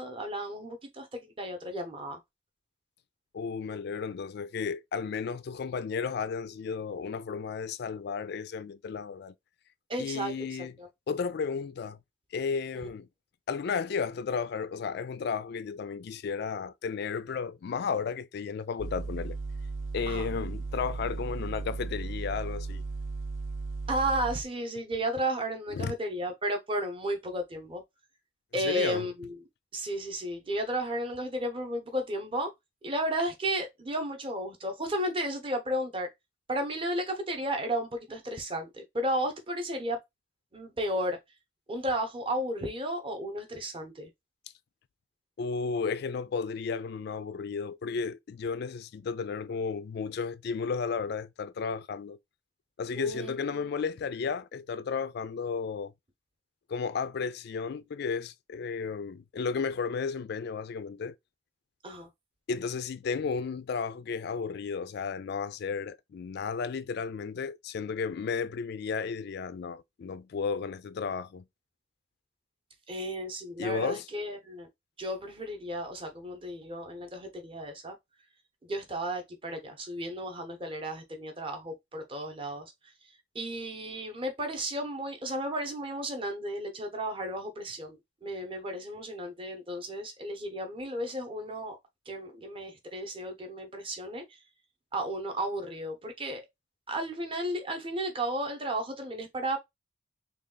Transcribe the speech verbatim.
hablábamos un poquito hasta que cayó otra llamada. Uh, me alegro entonces que al menos tus compañeros hayan sido una forma de salvar ese ambiente laboral. Exacto, Y exacto. otra pregunta, eh, ¿alguna vez llegaste a trabajar? O sea, es un trabajo que yo también quisiera tener, pero más ahora que estoy en la facultad, ponerle. Ajá. Trabajar como en una cafetería, algo así. Ah, sí, sí, llegué a trabajar en una cafetería, pero por muy poco tiempo. ¿En serio? Em, sí, sí, sí, llegué a trabajar en una cafetería por muy poco tiempo y la verdad es que dio mucho gusto. Justamente eso te iba a preguntar. Para mí lo de la cafetería era un poquito estresante, pero ¿a vos te parecería mm, peor un trabajo aburrido o uno estresante? Uh, es que no podría con uno aburrido, porque yo necesito tener como muchos estímulos a la hora de estar trabajando. Así que siento que no me Mm, molestaría estar trabajando como a presión, porque es eh, en lo que mejor me desempeño, básicamente. ajá. Y entonces si tengo un trabajo que es aburrido, o sea, de no hacer nada literalmente, siento que me deprimiría y diría, no, no puedo con este trabajo. Eh, sí, ¿Y la verdad es vos? que yo preferiría, o sea, como te digo, en la cafetería esa. Yo estaba de aquí para allá, subiendo, bajando escaleras, tenía trabajo por todos lados. Y me pareció muy, o sea, me parece muy emocionante el hecho de trabajar bajo presión. Me, me parece emocionante, entonces elegiría mil veces uno que, que me estrese o que me presione a uno aburrido. Porque al final, al fin y al cabo, el trabajo también es para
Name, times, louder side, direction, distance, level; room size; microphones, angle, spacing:
voice 1, 0.0-2.2 9.9-10.9 12.8-12.9 20.1-20.3 23.9-27.8 28.5-29.3 29.7-32.5 32.8-36.1 36.5-40.0 40.5-41.2 41.7-44.1 52.9-53.7 61.8-62.1 72.9-74.7 75.0-78.0 78.6-82.7 83.3-91.8 92.1-94.4 94.9-96.4 96.9-99.6, right 1 dB, 25° right, 0.7 m, -33 dB
voice 2, 3.3-9.3 10.0-10.7 11.1-12.0 12.3-13.1 13.5-19.4 19.9-22.8 25.7-25.9 28.5-29.1 45.4-52.2 52.8-55.9 56.7-61.1 62.5-71.4 73.6-74.1, left 5 dB, 50° left, 0.3 m, -33 dB
sound 1, 18.8-24.4, right 3 dB, 75° right, 0.8 m, -36 dB
3.3 x 2.3 x 3.6 m
head